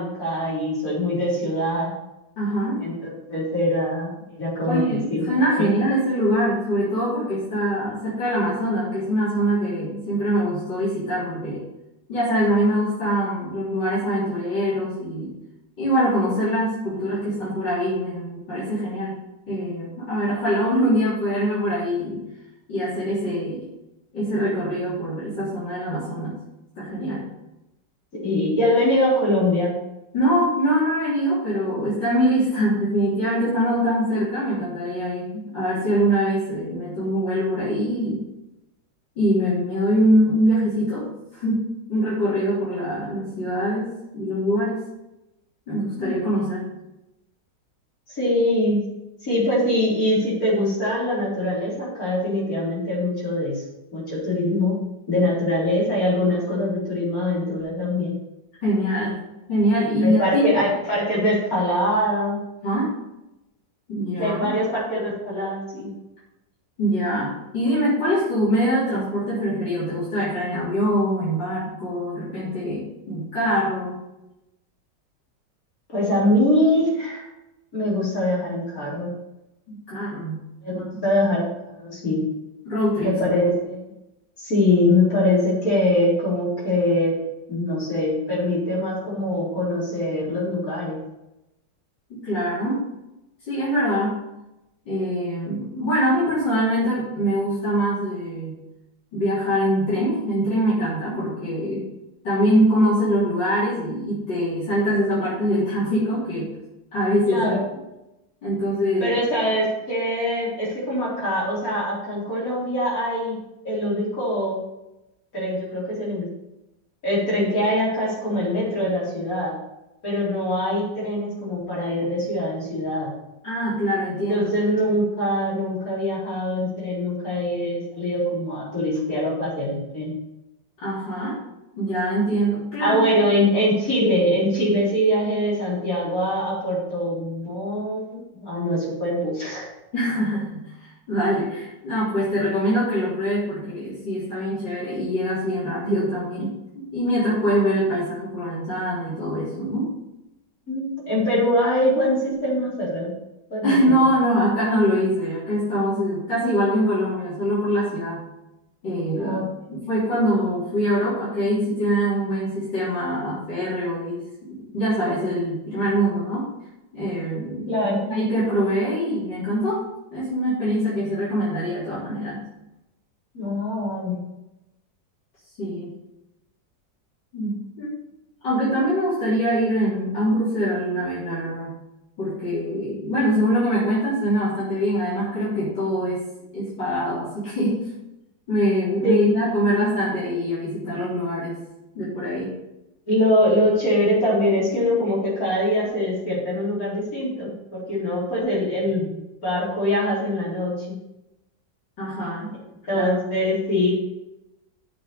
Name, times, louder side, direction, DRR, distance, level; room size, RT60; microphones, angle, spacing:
voice 1, 0.0-1.9 2.8-5.2 5.6-5.7 28.2-29.8 48.1-48.9 49.2-53.6 53.9-54.8 55.1-58.1 60.0-62.4 64.2-65.9 75.9-77.3 77.7-79.1 80.6-82.3 83.0-83.9 84.4-87.2 87.5-91.0 107.3-107.6 109.0-113.4 113.6-114.6 115.3-116.3 117.0-119.6 120.0-123.1 124.3-130.1 132.8-139.7 150.7-153.1 153.5-154.0 159.2-159.4 167.7-168.0 173.3-174.2 189.0-189.1 193.1-201.0 202.5-203.9, left 1 dB, 50° left, -7 dB, 4.4 m, -23 dB
voice 2, 2.4-2.8 4.7-11.6 12.1-15.3 15.8-19.2 19.5-22.2 22.7-23.7 24.1-26.3 26.8-27.2 30.1-38.2 39.2-41.1 41.3-41.6 41.9-44.8 45.7-46.7 58.6-59.2 59.5-60.6 62.6-62.9 63.9-64.5 66.8-74.0 79.7-80.4 80.7-81.1 82.7-83.1 92.1-92.8 93.5-94.2 94.9-98.6 99.1-101.8 102.2-106.5 106.9-107.6 108.4-109.2 123.4-124.5 130.8-131.4 131.8-133.0 139.9-140.7 141.1-149.9 153.6-158.2 158.8-159.4 159.7-164.3 164.7-166.5 166.9-167.8 168.0-169.8 170.1-172.4 175.6-175.9 177.3-177.9 178.4-181.7 182.2-186.2 186.5-187.8 188.5-191.6 191.9-192.5 202.0-202.5 202.9-203.1, equal, 75° left, -10 dB, 4.3 m, -23 dB
8.3 x 6.2 x 6.8 m, 0.92 s
omnidirectional pair, 2.0 m